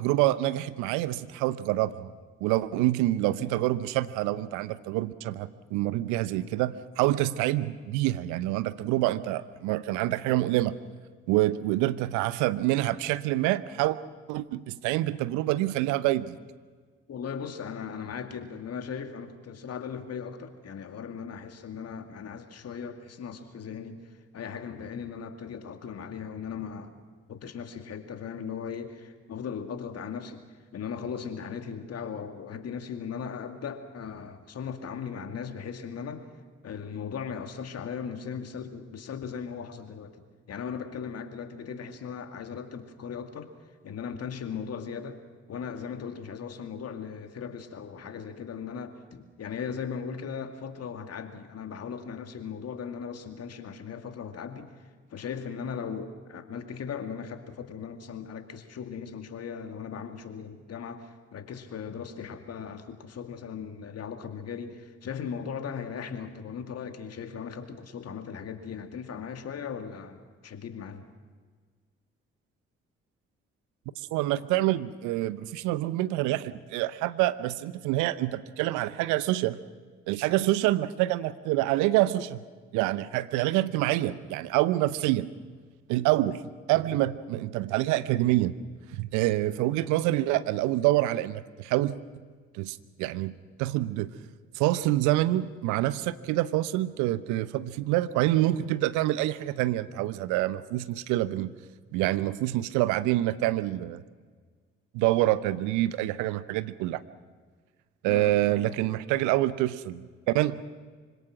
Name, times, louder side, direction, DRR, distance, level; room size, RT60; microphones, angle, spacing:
voice 1, 0.0-2.1 2.4-10.8 11.3-14.0 14.3-16.4 74.1-79.6 80.1-82.4 82.7-85.3 85.9-86.4 86.7-88.6 88.9-91.9 92.5-94.1 94.5-101.6 101.9-104.0 104.9-107.0 108.0-110.6, right 16 dB, 70° right, 15 dB, 0.9 m, -26 dB
voice 2, 17.1-27.0 27.3-30.4 30.7-36.3 36.6-43.5 43.8-45.2 45.5-71.0 108.1-108.6, left 6 dB, 55° left, 7 dB, 2.3 m, -38 dB
25.5 x 25.0 x 6.1 m, 1.5 s
figure-of-eight pair, 45°, 31 cm